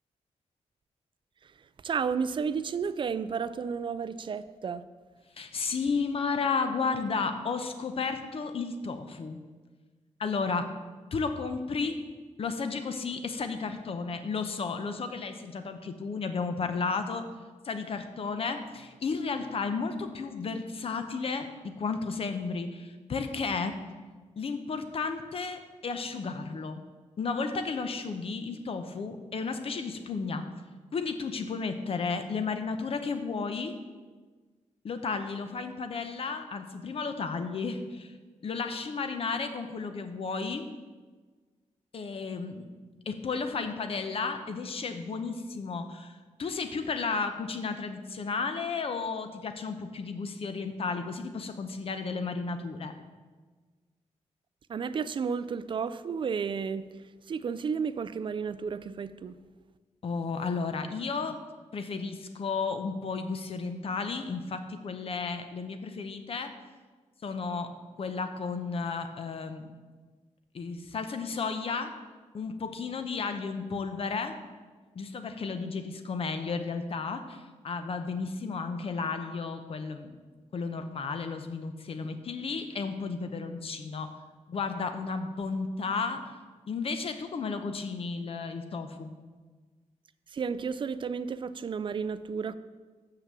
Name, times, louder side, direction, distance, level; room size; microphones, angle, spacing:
voice 1, 1.8-4.9 54.7-59.4 90.3-92.6, right 6 dB, 40° right, 0.4 m, -32 dB
voice 2, 5.4-9.4 10.2-10.7 11.1-12.0 12.4-17.2 17.6-23.7 24.4-26.8 27.2-30.5 30.9-33.7 34.8-38.1 38.4-40.7 41.9-42.7 43.1-52.9 60.0-61.4 61.7-66.5 67.2-67.7 68.0-69.7 70.5-71.9 72.3-74.4 74.9-80.2 80.5-84.1 84.5-86.2 86.7-89.1, left 4 dB, 50° left, 0.7 m, -33 dB
6.7 x 5.8 x 7.3 m
wide cardioid pair, 145°, 12 cm